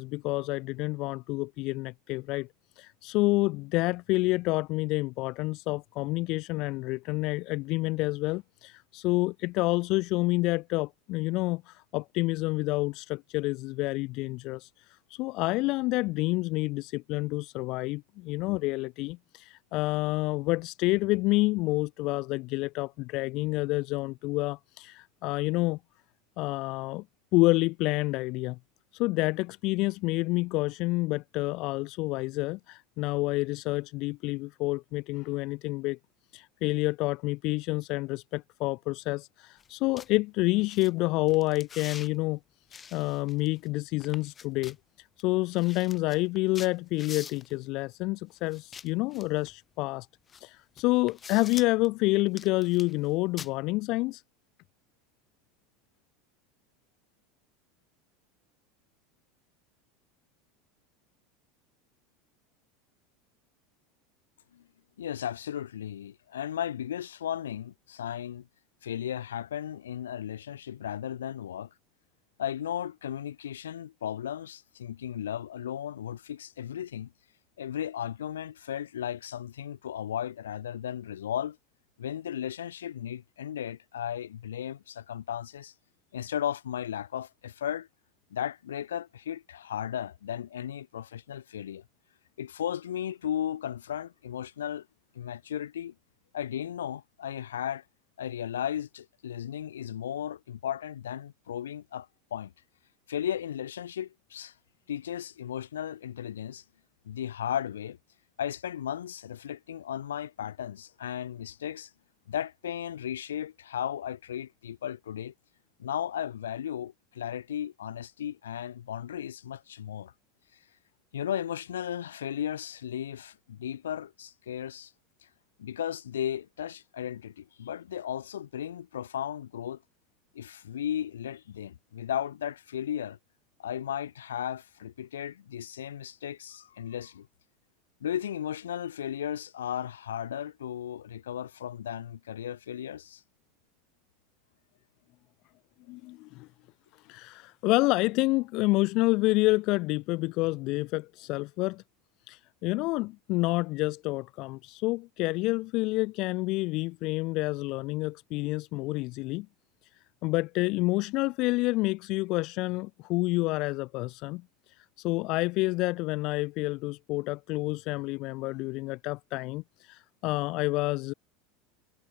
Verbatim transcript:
because I didn't want to appear negative, right? So that failure taught me the importance of communication and written a- agreement as well. So it also showed me that uh, you know optimism without structure is very dangerous. So I learned that dreams need discipline to survive, you know, reality. Uh, what stayed with me most was the guilt of dragging others onto a, uh, you know, uh, poorly planned idea. So that experience made me caution, but uh, also wiser. Now I research deeply before committing to anything big. Failure taught me patience and respect for process. So it reshaped how I can, you know, uh, make decisions today. So sometimes I feel that failure teaches lessons, success, you know, rush past. So have you ever failed because you ignored warning signs? Yes, absolutely. And my biggest warning sign failure happened in a relationship rather than work. I ignored communication problems, thinking love alone would fix everything. Every argument felt like something to avoid rather than resolve. When the relationship need ended, I blamed circumstances instead of my lack of effort. That breakup hit harder than any professional failure. It forced me to confront emotional immaturity I didn't know I had. I realized listening is more important than proving a point. Failure in relationships teaches emotional intelligence the hard way. I spent months reflecting on my patterns and mistakes. That pain reshaped how I treat people today. Now I value clarity, honesty, and boundaries much more. You know, emotional failures leave deeper scars because they touch identity, but they also bring profound growth if we let them. Without that failure, I might have repeated the same mistakes endlessly. Do you think emotional failures are harder to recover from than career failures? Well, I think emotional failure cut deeper because they affect self worth, you know, not just outcomes. So, career failure can be reframed as learning experience more easily, but uh, emotional failure makes you question who you are as a person. So, I faced that when I failed to support a close family member during a tough time. Uh, I was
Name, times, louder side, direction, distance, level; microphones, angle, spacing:
voice 1, 0.0-2.5 2.8-25.8 26.4-27.0 27.3-28.6 28.9-36.0 36.3-42.4 42.7-50.1 50.4-54.2 145.9-146.5 147.1-151.8 152.3-159.5 160.2-164.4 164.8-171.1, left 22 dB, 55° left, 1.3 m, -28 dB
sound 1, 39.6-39.7 40.0-40.1 40.6-40.9 41.3-42.1 42.7-43.7 44.0-44.8 45.2-45.3 45.5-47.5 48.5-49.5 50.3-50.4 50.8-51.9 52.3-53.1 53.4-53.5, left 7 dB, 30° left, 5.7 m, -45 dB
voice 2, 65.0-68.5 68.8-71.7 72.4-77.1 77.6-81.6 82.0-85.7 86.1-87.9 88.3-91.8 92.4-94.9 95.2-95.9 96.3-97.8 98.2-102.5 103.1-104.5 104.9-106.6 107.1-108.0 108.4-111.9 112.3-115.3 115.8-120.1 121.1-124.9 125.6-129.8 130.3-133.2 133.6-137.3 138.0-143.2, left 10 dB, 80° left, 3.7 m, -35 dB
hypercardioid pair, 85°, 0 cm